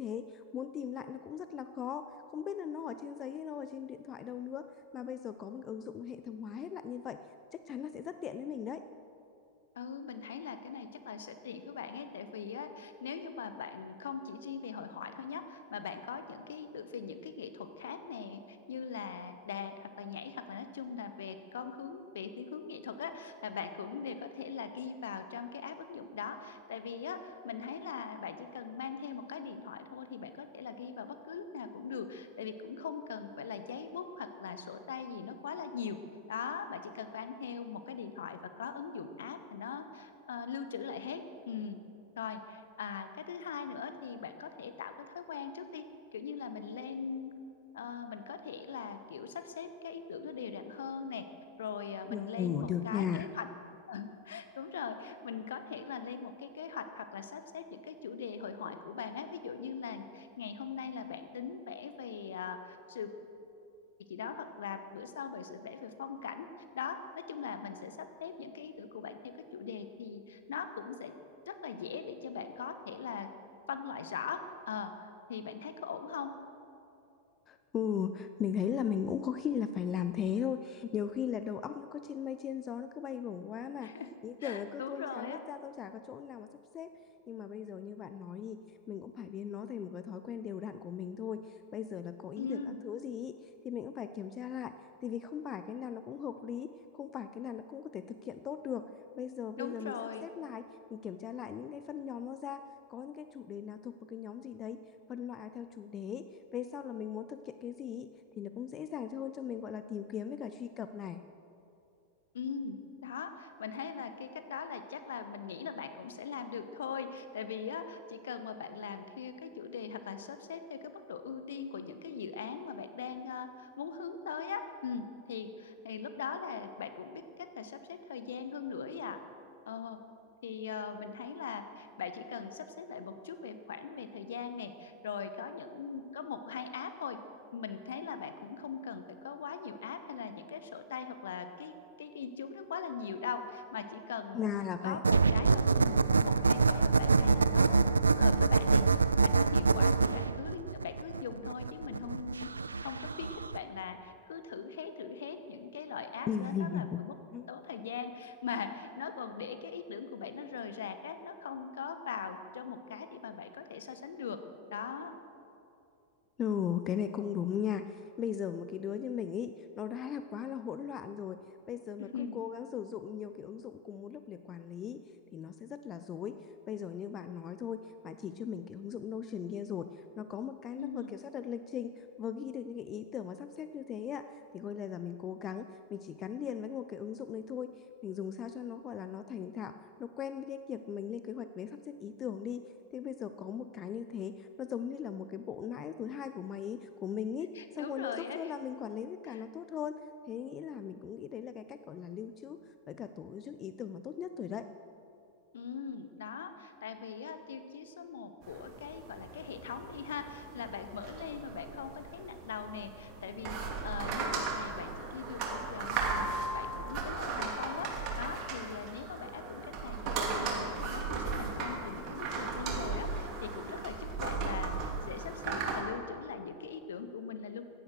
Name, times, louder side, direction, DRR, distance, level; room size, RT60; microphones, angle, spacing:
voice 1, 0.0-4.7 4.9-7.2 7.5-8.8 52.1-53.3 77.5-83.9 84.2-86.5 86.7-86.9 87.3-88.6 88.9-93.4 93.6-94.7 95.0-98.9 99.2-100.0 100.2-100.6 100.9-102.6 102.9-104.8 105.1-106.2 106.5-108.1 108.4-111.2 144.3-145.0 156.3-157.0 157.3-157.5 166.4-175.0 175.3-189.7 190.0-192.6 192.9-200.0 200.3-202.6 202.9-204.7, left 8 dB, 30° left, 10 dB, 0.6 m, -38 dB
voice 2, 9.7-36.0 36.3-41.8 42.2-45.8 46.1-47.3 47.7-51.2 51.6-53.5 53.9-63.1 64.1-66.5 66.7-69.2 69.5-71.1 71.5-73.3 73.7-76.4 83.8-84.1 84.4-85.4 92.4-92.8 99.6-100.2 112.3-129.2 129.7-130.0 130.4-137.2 137.5-144.5 144.8-147.8 148.2-152.5 152.8-157.1 157.5-164.4 164.7-165.1 172.0-172.4 180.8-181.2 197.5-198.5 199.3-199.4 205.5-227.6, left 6 dB, 65° left, 9 dB, 1.1 m, -41 dB
sound 1, 145.0-153.6, right 4 dB, 75° right, 0.4 m, -26 dB
sound 2, 208.4-225.8, right 4 dB, 40° right, 2.8 m, -37 dB
16.0 x 11.0 x 6.3 m, 2.6 s
figure-of-eight pair, 90°, 0 cm